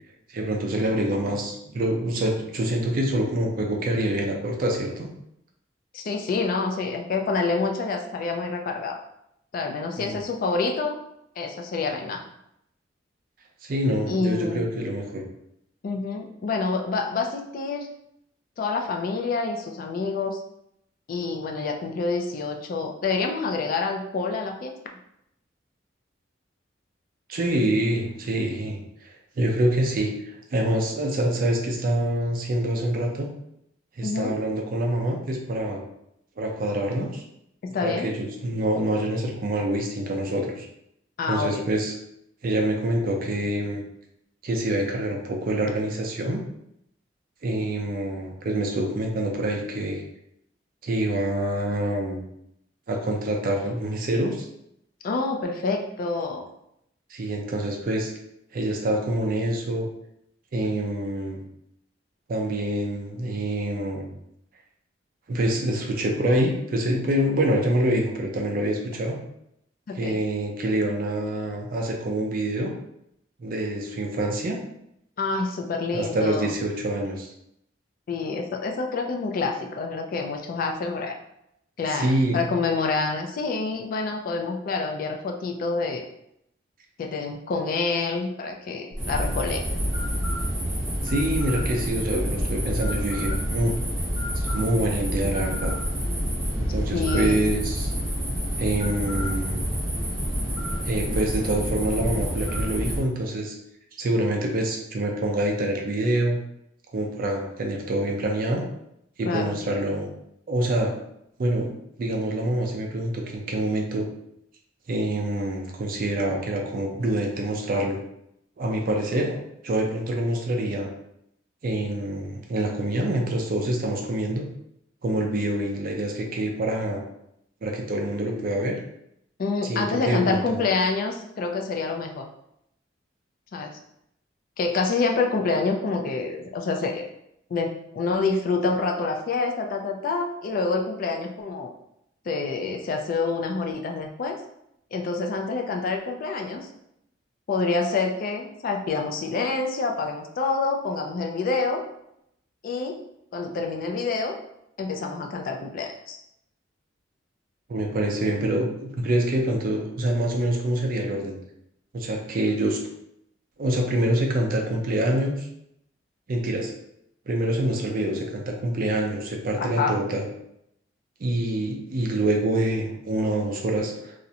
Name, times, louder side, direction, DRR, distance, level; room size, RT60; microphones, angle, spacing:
voice 1, 0.3-5.1 10.0-10.2 13.6-15.2 27.3-30.1 30.5-33.3 34.0-35.8 36.4-37.2 37.8-40.7 41.3-41.9 42.4-43.8 44.4-46.4 47.4-50.0 50.8-52.2 52.9-54.5 57.1-58.1 58.5-59.9 60.5-61.4 62.3-64.1 65.3-69.2 69.9-72.7 73.4-74.6 75.9-77.3 81.9-82.5 91.0-93.7 94.4-95.7 96.7-97.9 98.6-99.7 100.8-103.6 104.0-106.4 106.9-108.7 109.2-110.1 110.5-110.9 111.4-111.7 112.0-114.1 114.9-118.0 118.6-119.4 119.6-120.9 121.6-124.5 125.0-127.0 127.6-128.8 129.6-130.6 157.7-161.4 161.9-162.8 163.6-165.5 166.3-166.7 167.3-170.2 171.2-174.1, right 1 dB, 50° right, 1 dB, 0.4 m, -26 dB
voice 2, 5.9-9.0 9.5-11.0 11.4-12.2 14.1-14.7 15.8-17.9 18.6-20.4 21.1-24.7 34.0-34.4 37.7-38.1 41.2-41.6 55.0-56.5 69.9-70.2 75.2-76.6 78.1-81.2 81.8-86.1 87.0-89.6 96.9-97.4 109.2-109.6 129.4-132.3 133.5-133.7 134.6-137.1 137.5-141.7 142.3-144.4 144.9-146.7 147.5-151.8 152.6-153.0 153.3-154.4 154.8-156.2 169.6-170.0, left 4 dB, 50° left, 3 dB, 0.3 m, -27 dB
sound 1, 88.9-103.0, equal, 10° right, 0.8 m, -28 dB
2.4 x 2.0 x 2.7 m, 0.78 s
head